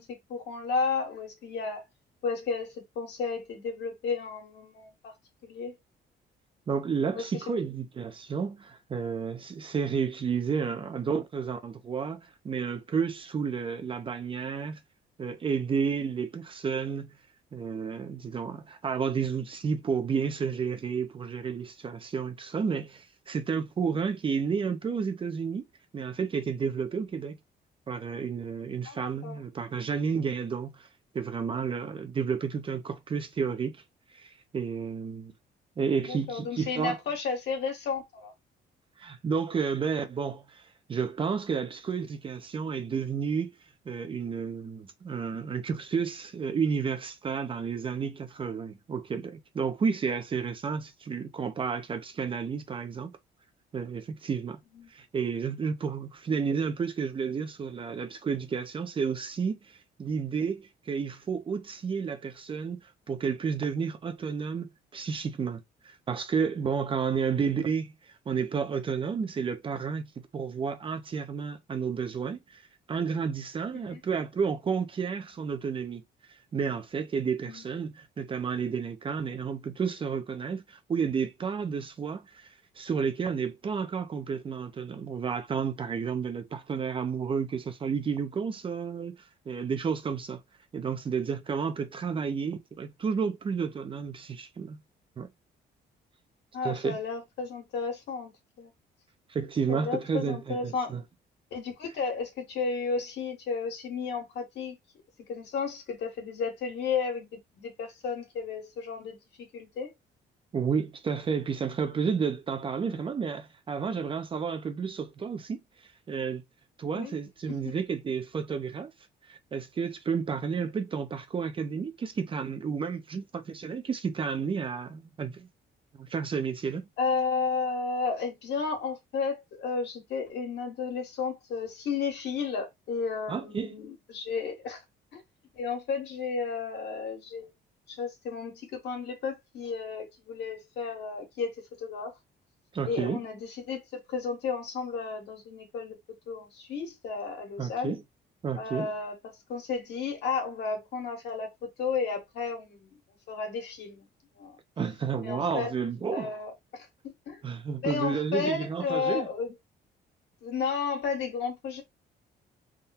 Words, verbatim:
ces courants-là, ou est-ce qu'il y a, ou est-ce que cette pensée a été développée à un moment particulier? Donc, la psychoéducation, euh, c'est réutilisé à d'autres endroits, mais un peu sous le, la bannière euh, aider les personnes, euh, disons, à avoir des outils pour bien se gérer, pour gérer les situations et tout ça. Mais c'est un courant qui est né un peu aux États-Unis, mais en fait qui a été développé au Québec par euh, une, une femme, euh, par Janine Guindon, qui a vraiment là, développé tout un corpus théorique. Et, euh, Et, et puis, qui, Donc qui c'est une part... approche assez récente. Donc, euh, ben, bon, je pense que la psychoéducation est devenue euh, une, un, un cursus euh, universitaire dans les années quatre-vingt au Québec. Donc oui, c'est assez récent si tu compares avec la psychanalyse, par exemple, euh, effectivement. Et je, pour finaliser un peu ce que je voulais dire sur la, la psychoéducation, c'est aussi l'idée qu'il faut outiller la personne pour qu'elle puisse devenir autonome psychiquement. Parce que, bon, quand on est un bébé, on n'est pas autonome, c'est le parent qui pourvoit entièrement à nos besoins. En grandissant, peu à peu, on conquiert son autonomie. Mais en fait, il y a des personnes, notamment les délinquants, mais on peut tous se reconnaître, où il y a des parts de soi sur lesquelles on n'est pas encore complètement autonome. On va attendre, par exemple, de notre partenaire amoureux que ce soit lui qui nous console, euh, des choses comme ça. Et donc, c'est de dire comment on peut travailler pour être toujours plus autonome psychiquement. Ouais. Ah, ça a l'air très intéressant, en tout cas. Effectivement, c'est très, très intéressant. intéressant. Et du coup, est-ce que tu as eu aussi, tu as aussi mis en pratique ces connaissances? Est-ce que tu as fait des ateliers avec des, des personnes qui avaient ce genre de difficultés? Oui, tout à fait. Et puis, ça me ferait plaisir de t'en parler vraiment, mais avant, j'aimerais en savoir un peu plus sur toi aussi. Euh, toi, oui. Tu me disais que tu es photographe. Est-ce que tu peux me parler un peu de ton parcours académique? Qu'est-ce qui t'a amené, ou même juste professionnel, qu'est-ce qui t'a amené à, à faire ce métier-là? Euh, eh bien, en fait, euh, j'étais une adolescente cinéphile et euh, ah, okay. j'ai et en fait j'ai euh, j'ai c'était mon petit copain de l'époque qui euh, qui voulait faire euh, qui était photographe. Okay. Et on a décidé de se présenter ensemble euh, dans une école de photo en Suisse à, à Lausanne. Okay. Okay. Euh, parce qu'on s'est dit, ah, on va apprendre à faire la photo et après on, on fera des films. Waouh, c'est beau! Euh... Mais en fait, des grands projets? Euh, non, pas des grands projets.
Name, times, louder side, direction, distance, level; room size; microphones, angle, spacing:
voice 1, 0.0-1.8 2.2-5.1 5.4-5.7 7.1-7.4 28.8-29.4 36.0-38.3 54.7-54.9 73.7-74.0 77.4-77.6 96.5-98.3 98.6-98.7 99.7-100.9 101.5-104.8 105.3-109.9 116.9-117.1 117.5-117.6 127.0-134.8 135.1-135.2 135.5-137.5 137.9-142.2 142.8-143.8 144.1-146.0 146.3-148.0 148.6-151.5 151.8-152.9 153.3-154.1 154.4-154.6 155.2-155.7 156.1-157.4 157.8-159.5 160.4-161.8, left 5 dB, 70° left, 1.7 m, -33 dB
voice 2, 6.7-14.8 15.2-17.1 17.5-25.6 25.9-27.4 27.9-30.9 31.1-33.8 34.1-35.3 35.8-37.0 39.0-43.5 43.9-53.1 53.7-54.6 54.9-72.6 72.9-76.0 76.3-82.5 82.8-90.4 90.7-94.8 95.2-95.3 96.6-97.0 99.3-101.0 110.5-115.6 116.1-116.4 116.8-118.9 119.3-125.5 126.0-126.8 133.3-133.8 142.7-143.2 147.6-148.0 148.4-148.9 154.8-156.3 157.4-159.3, right 6 dB, 30° right, 0.5 m, -31 dB
3.6 x 2.2 x 4.1 m
cardioid pair, 150°, 18 cm